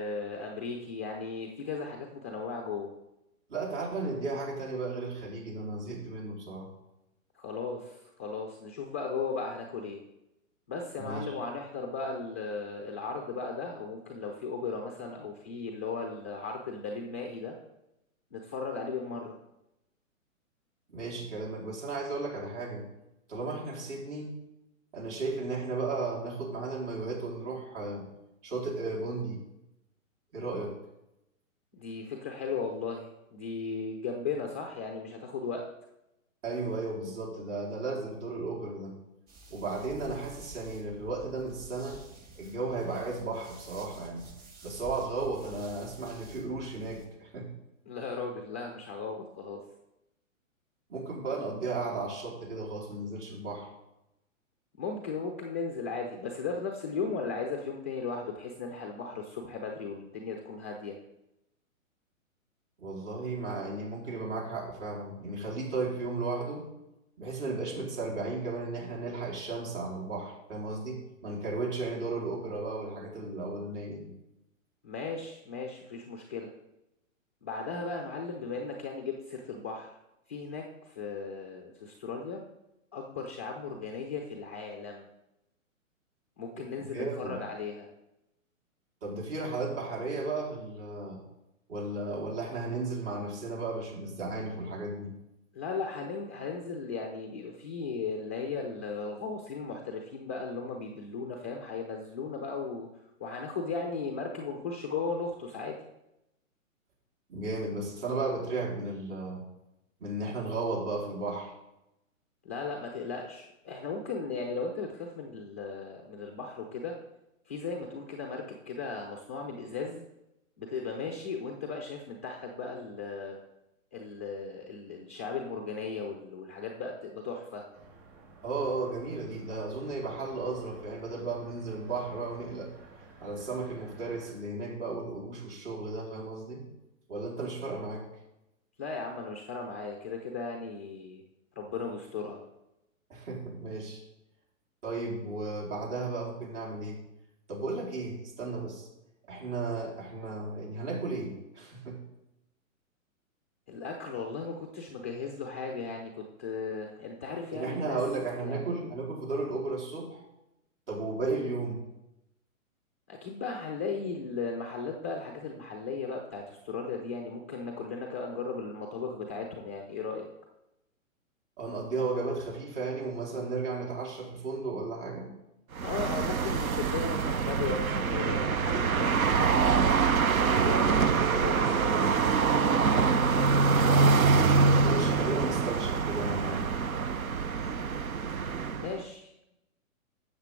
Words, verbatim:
آه، امريكي، يعني في كذا حاجات متنوعه جوه. لا تعالى نديها حاجة تانية بقى غير الخليجي ده، أنا زهقت منه بصراحة. خلاص خلاص، نشوف بقى جوه بقى هناكل ايه. بس يا معلم، ماشي. وهنحضر بقى ال- العرض بقى ده، وممكن لو في اوبرا مثلا او في اللي هو العرض الباليه المائي ده نتفرج عليه بالمره. ماشي كلامك، بس أنا عايز أقول لك على حاجة. طالما إحنا في سيدني، أنا شايف إن إحنا بقى ناخد معانا المايوهات ونروح آه، شاطئ آه، موندي. إيه رأيك؟ دي فكره حلوه والله، دي جنبنا صح، يعني مش هتاخد وقت. أيوه أيوه بالظبط، ده ده لازم دور الأوبرا ده. وبعدين أنا حاسس يعني في الوقت ده من السنة الجو هيبقى عايز بحر بصراحة يعني. بس اوعى تغوط، أنا أسمع إن في قروش هناك. لا يا راجل، لا مش هجاوب خلاص. ممكن بقى نقضيها قاعدة على الشط كده وخلاص، ما ننزلش البحر. ممكن ممكن ننزل عادي، بس ده في نفس اليوم ولا عايزة في يوم تاني لوحده، بحيث نلحق البحر الصبح بدري والدنيا تكون هادية. والله مع يعني ممكن يبقى معاك حق فعلا، يعني خليه طيب في يوم لوحده، بحيث ما نبقاش متسربعين كمان ان احنا نلحق الشمس على البحر، فاهم قصدي؟ ما نكروتش يعني دور الاوبرا بقى والحاجات الاولانيه دي. ماشي ماشي، مفيش مشكلة. بعدها بقى يا معلم، بما انك يعني جبت سيرة البحر، في هناك في في استراليا أكبر شعاب مرجانية في العالم، ممكن ننزل نتفرج جامد. عليها. طب ده في رحلات بحريه بقى في ال... ولا ولا احنا هننزل مع نفسنا بقى مش بالزعانف والحاجات دي؟ لا لا، هنن- هننزل، يعني بيبقى في اللي هي الغواصين المحترفين بقى اللي هم بيدلونا، فاهم، هينزلونا بقى و... وهناخد يعني مركب ونخش جوه نغطس عادي. جامد، بس انا بقى بترعب من ال... من ان احنا نغوط بقى في البحر. لا لا، ما تقلقش، احنا ممكن يعني لو انت بتخاف من ال- من البحر وكده، في زي ما تقول كده مركب كده مصنوعة من الازاز، بتبقى ماشي وانت بقى شايف من تحتك بقى ال ال ال- الشعاب المرجانية وال- والحاجات بقى بتبقى تحفة. اه اه جميله دي، ده اظن يبقى حل اظرف يعني، بدل بقى ما ننزل البحر بقى ونقلق على السمك المفترس اللي هناك بقى والقروش والشغل ده، فاهم قصدي؟ ولا انت مش فارقه معاك؟ لا يا عم، انا مش فارقة معايا كده كده يعني، ربنا بيسترها. ماشي. طيب وبعدها بقى ممكن نعمل ايه؟ طب بقول لك ايه، استنى بس. احنا احنا يعني هناكل ايه؟ الاكل والله ما كنتش مجهز له حاجة، يعني كنت، انت عارف يعني يعني احنا هقول لك، الناس احنا هناكل يعني. هناكل في دار الاوبرا الصبح. طب وباقي اليوم؟ اكيد بقى هنلاقي المحلات بقى، الحاجات المحلية بقى بتاعت استراليا دي، يعني ممكن ناكل لنا كده نجرب المطابخ بتاعتهم، يعني ايه رأيك؟ هنقضيها وجبات خفيفه يعني، ومثلا نرجع نتعشى في الفندق ولا حاجه؟ اه، او ممكن نطلب لنا مثلا ناجتس وحاجات من دي. ماشي خلينا نستكشف كده انا معاك. ماشي.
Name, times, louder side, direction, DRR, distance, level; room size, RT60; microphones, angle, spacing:
voice 1, 0.0-2.9 7.3-10.0 10.7-17.5 18.3-19.4 31.7-35.6 47.9-49.6 54.8-61.0 74.8-76.5 77.4-80.0 80.3-82.4 82.9-85.1 86.4-87.9 95.5-102.9 103.2-105.8 112.4-116.9 117.5-120.0 120.6-123.4 123.9-127.6 138.8-141.2 141.6-142.4 153.7-158.0 158.4-158.8 163.1-170.3 175.8-179.8 180.3-183.5 183.8-184.2 188.8-189.3, left 4 dB, 10° left, 1 dB, 0.3 m, -36 dB
voice 2, 3.5-6.7 11.0-11.4 20.9-22.9 23.3-24.4 24.9-28.1 28.4-29.4 30.3-30.8 36.4-38.9 39.5-42.0 42.4-44.3 44.6-47.5 50.9-53.7 62.8-66.7 67.2-74.1 86.5-87.4 89.0-91.2 91.7-95.1 107.3-109.4 110.0-111.5 128.4-132.7 133.2-136.6 137.1-138.1 143.1-144.0 144.8-147.0 147.5-148.9 149.3-152.0 157.5-160.2 160.9-161.8 171.6-175.3 184.8-186.7, right 3 dB, 55° right, -2 dB, 4.1 m, -34 dB
sound 1, 39.3-47.1, right 3 dB, 20° right, 1.5 m, -51 dB
sound 2, 127.7-134.3, right 3 dB, 35° right, 3.6 m, -54 dB
sound 3, 175.7-189.0, right 5 dB, 80° right, 0.8 m, -25 dB
12.0 x 8.0 x 3.6 m, 0.89 s
hypercardioid pair, 135°, 41 cm